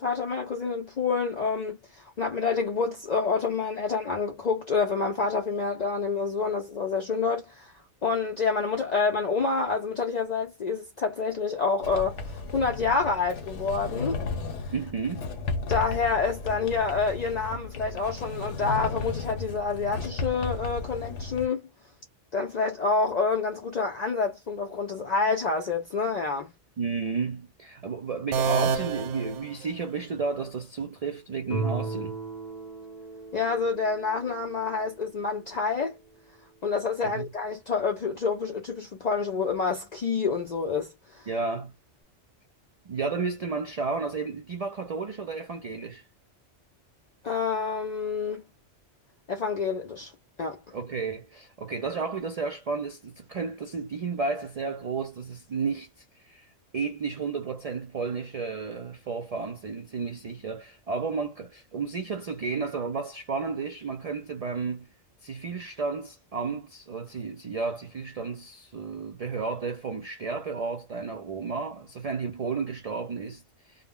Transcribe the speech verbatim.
Vater meiner Cousine in Polen ähm, und habe mir da den Geburtsort von meinen Eltern angeguckt, oder für meinen Vater vielmehr da in den Masuren, das ist auch sehr schön dort. Und ja, meine Mutter, äh, meine Oma, also mütterlicherseits, die ist tatsächlich auch äh, hundert Jahre alt geworden. Mhm. Daher ist dann hier äh, ihr Name vielleicht auch schon, und da vermute ich halt diese asiatische äh, Connection, dann vielleicht auch äh, ein ganz guter Ansatzpunkt aufgrund des Alters jetzt, ne? Ja. Mhm. Aber mit Asien, wie, wie sicher bist du da, dass das zutrifft wegen Asien? Ja, also der Nachname heißt ist Mantai, und das ist ja Mhm. eigentlich gar nicht to- äh, typisch, typisch für Polnisch, wo immer Ski und so ist. Ja. Ja, da müsste man schauen. Also eben, die war katholisch oder evangelisch? Ähm, evangelisch, ja. Okay, okay, das ist auch wieder sehr spannend. Das, das, könnte, das sind die Hinweise sehr groß, dass es nicht ethnisch hundert Prozent polnische Vorfahren sind, ziemlich sicher. Aber man, k- um sicher zu gehen, also was spannend ist, man könnte beim Zivilstandsamt oder Zi- Zi- ja, Zivilstandsbehörde vom Sterbeort deiner Oma, sofern die in Polen gestorben ist,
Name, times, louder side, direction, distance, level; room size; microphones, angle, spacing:
voice 1, 0.0-7.7 8.0-14.2 15.7-21.6 22.3-26.5 33.3-36.0 36.6-41.3 47.2-48.4 49.3-50.1 50.4-50.6, left 4 dB, 60° left, 0.4 m, -28 dB
Sliding door, 11.8-21.5, left 3 dB, 80° left, 1.0 m, -34 dB
voice 2, 14.7-15.2 26.8-32.2 37.0-37.3 41.3-41.7 42.9-46.0 50.7-56.5 56.7-64.9 65.2-73.8, right 4 dB, 65° right, 0.3 m, -32 dB
sound 1, 28.3-30.2, right 6 dB, 90° right, 0.9 m, -28 dB
Guitar, 31.5-36.3, right 3 dB, 15° left, 0.7 m, -37 dB
2.1 x 2.1 x 3.5 m
omnidirectional pair, 1.2 m